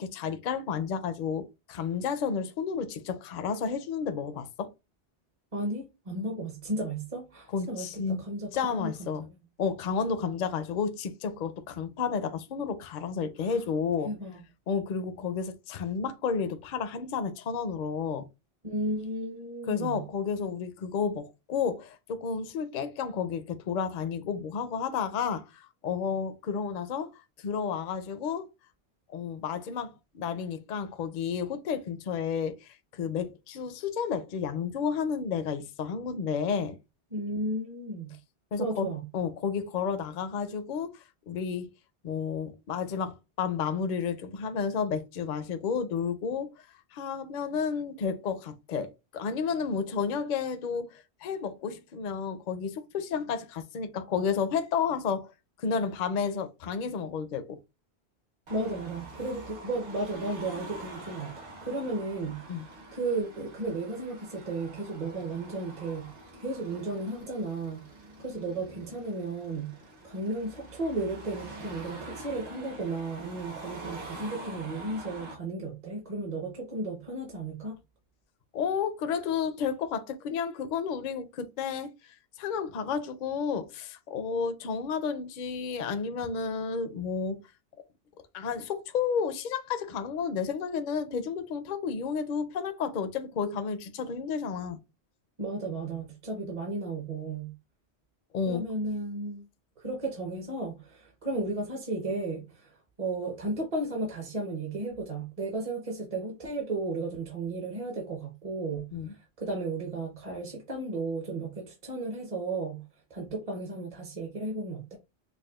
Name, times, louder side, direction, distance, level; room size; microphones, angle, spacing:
voice 1, 0.0-4.7 7.5-8.2 8.5-9.3 9.6-14.1 14.7-18.2 19.7-28.5 29.1-36.8 38.5-38.9 39.1-41.0 41.3-41.6 42.0-46.6 46.9-55.3 55.6-57.6 62.5-62.6 78.5-87.4 88.3-94.8 98.3-98.6 108.9-109.1, left 6 dB, 55° left, 0.6 m, -31 dB
voice 2, 5.5-9.1 13.4-13.6 14.0-14.4 18.6-20.0 37.1-38.2 38.6-39.0 49.9-50.0 58.5-61.3 61.6-67.9 68.2-69.7 70.0-77.8 95.4-97.5 98.4-99.5 99.8-112.8 113.1-115.0, right 2 dB, 40° right, 0.8 m, -34 dB
Car passing by / Traffic noise roadway noise / Engine, 58.5-75.3, right 2 dB, 55° right, 1.2 m, -45 dB
4.9 x 2.2 x 2.3 m
omnidirectional pair, 1.1 m